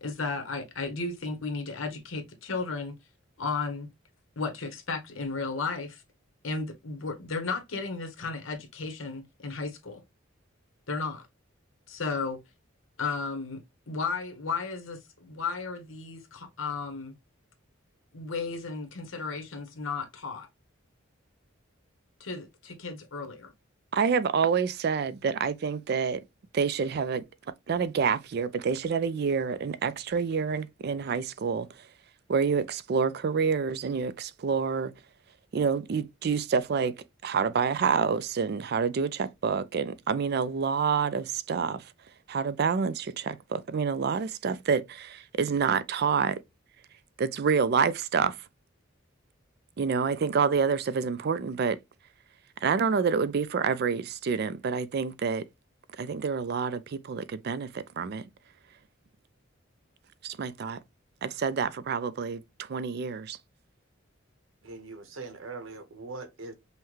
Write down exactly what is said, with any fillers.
is that I, I do think we need to educate the children on what to expect in real life. And we're, they're not getting this kind of education in high school. They're not. So um, why why is this? Why are these um, ways and considerations not taught to to kids earlier? I have always said that I think that they should have a not a gap year, but they should have a year, an extra year in, in high school, where you explore careers and you explore. You know, you do stuff like how to buy a house and how to do a checkbook. And I mean, a lot of stuff, how to balance your checkbook. I mean, a lot of stuff that is not taught, that's real life stuff. You know, I think all the other stuff is important, but, and I don't know that it would be for every student, but I think that, I think there are a lot of people that could benefit from it. Just my thought. I've said that for probably twenty years. And you were saying earlier, what if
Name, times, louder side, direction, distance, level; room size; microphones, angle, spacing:
voice 1, 0.0-2.9 3.4-3.9 4.4-6.0 6.4-10.0 10.9-11.2 11.9-12.4 13.0-17.1 18.1-20.5 22.2-23.5, left 4 dB, 80° left, 1.1 m, -34 dB
voice 2, 23.9-26.2 26.5-27.2 27.7-31.7 32.3-34.9 35.5-37.0 37.2-41.8 42.3-46.4 47.2-48.4 49.8-51.8 52.6-55.4 56.0-58.2 60.2-60.8 61.2-63.4, right 6 dB, 50° right, 0.4 m, -28 dB
voice 3, 64.6-66.5, right 3 dB, 75° right, 1.0 m, -41 dB
5.5 x 2.1 x 3.1 m
head